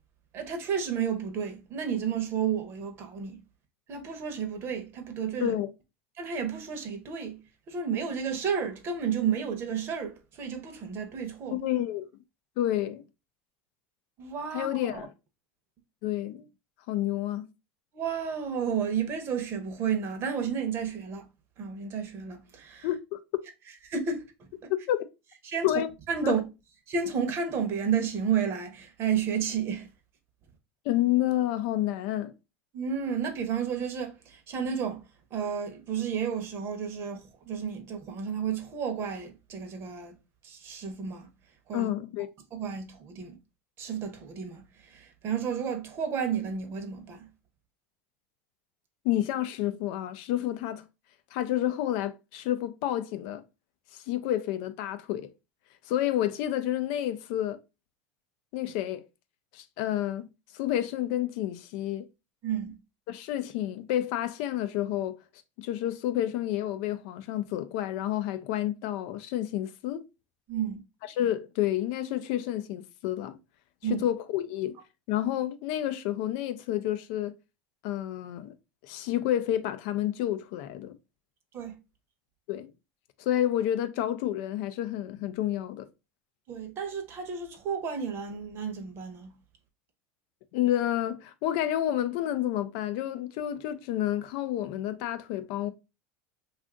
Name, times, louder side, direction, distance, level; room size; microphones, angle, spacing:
voice 1, 0.3-3.4 3.9-5.5 6.2-7.4 7.7-11.6 14.2-15.0 17.9-21.2 21.6-22.9 23.9-24.5 25.4-25.7 26.1-26.4 26.9-29.9 32.7-35.0 35.3-40.1 40.4-41.3 41.7-41.9 42.5-43.4 43.8-47.3 62.4-62.8 70.5-70.8 73.8-74.0 81.5-81.7 86.5-89.3, right 7 dB, 45° right, 0.8 m, -32 dB
voice 2, 5.4-5.7 11.5-12.1 12.6-13.0 14.5-15.1 16.0-16.5 16.9-17.5 22.8-23.2 24.7-25.1 25.6-25.9 26.2-26.3 30.8-32.3 41.7-42.3 49.0-50.8 51.3-53.4 53.9-55.3 55.9-57.6 58.5-59.0 59.5-60.3 60.5-62.1 63.1-65.2 65.6-70.0 71.1-73.4 73.9-74.8 75.1-77.3 77.8-78.5 78.8-81.0 82.5-82.7 83.2-85.9 90.5-95.7, left 12 dB, 65° left, 0.4 m, -29 dB
2.6 x 2.4 x 3.5 m
supercardioid pair, 110°, 6 cm